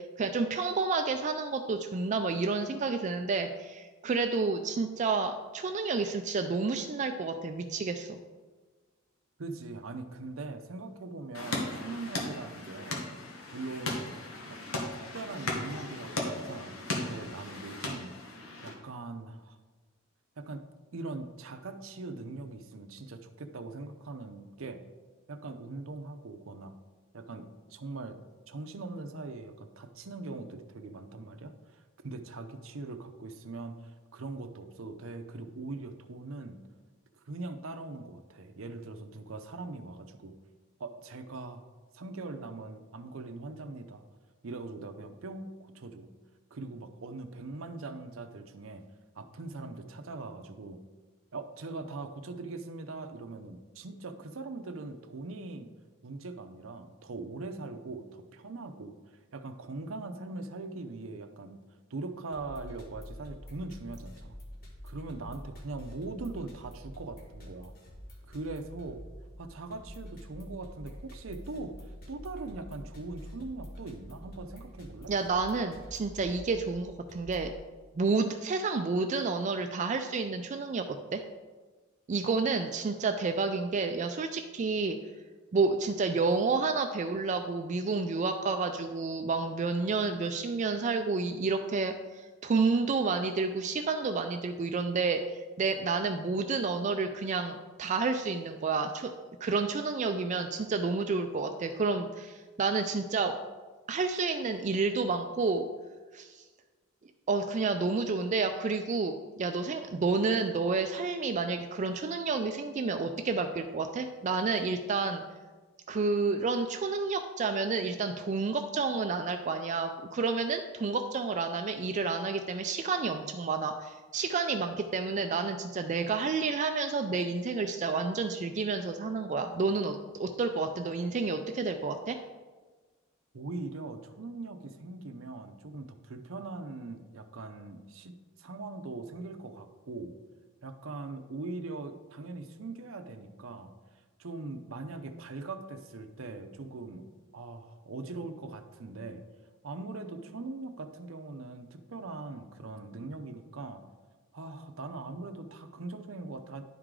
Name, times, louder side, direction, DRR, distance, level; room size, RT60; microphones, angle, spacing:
voice 1, 0.2-8.2 75.1-77.5 78.0-80.9 81.1-81.2 82.1-85.0 85.5-99.1 99.4-103.3 103.9-105.7 106.1-106.4 107.3-115.2 115.9-132.2, right 4 dB, 35° right, 6 dB, 0.4 m, -30 dB
voice 2, 9.4-13.0 13.5-14.1 14.5-14.6 15.1-18.1 18.6-19.6 20.4-20.6 20.9-24.8 25.3-26.7 27.1-28.2 28.5-36.6 37.3-40.3 40.8-41.7 41.9-44.0 44.4-46.1 46.5-48.8 49.2-50.8 51.3-55.7 56.0-61.6 61.9-64.4 64.8-67.7 68.3-69.0 69.4-75.1 133.3-140.1 140.6-143.7 144.2-147.0 147.3-149.2 149.6-153.8 154.3-156.6, right 3 dB, 75° right, 8 dB, 0.6 m, -41 dB
sound 1, 11.3-18.7, left 2 dB, 90° left, 1.3 m, -37 dB
sound 2, 62.3-77.5, equal, 45° left, 1.4 m, -47 dB
11.0 x 4.7 x 3.7 m, 1.3 s
head